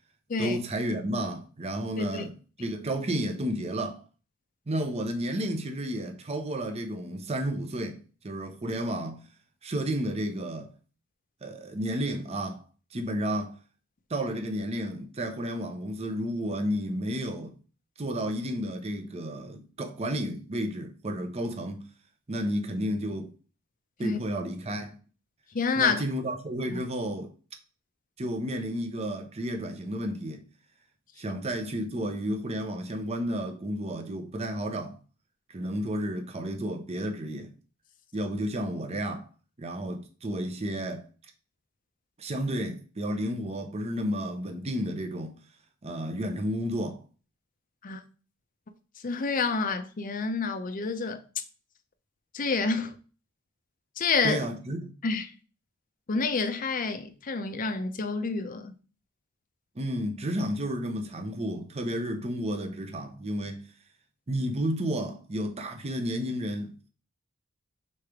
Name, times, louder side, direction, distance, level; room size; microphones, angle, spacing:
voice 1, 0.4-2.3 2.6-4.0 4.7-8.0 8.2-9.3 9.6-10.7 11.4-12.6 12.9-13.5 14.1-17.5 18.0-21.8 22.3-23.3 24.0-25.0 25.8-27.3 28.2-30.4 31.2-35.0 35.5-37.5 38.1-39.3 39.6-41.1 42.2-45.3 45.8-47.0 54.2-54.9 59.8-63.6 64.3-66.9, equal, 30° right, 0.6 m, -32 dB
voice 2, 2.0-2.3 24.0-24.2 25.5-26.0 26.7-26.8 31.3-31.4 47.8-48.0 49.0-51.2 52.3-52.9 54.0-54.5 55.0-55.3 56.1-58.7, left 4 dB, 40° left, 0.5 m, -28 dB
3.4 x 3.2 x 4.9 m
head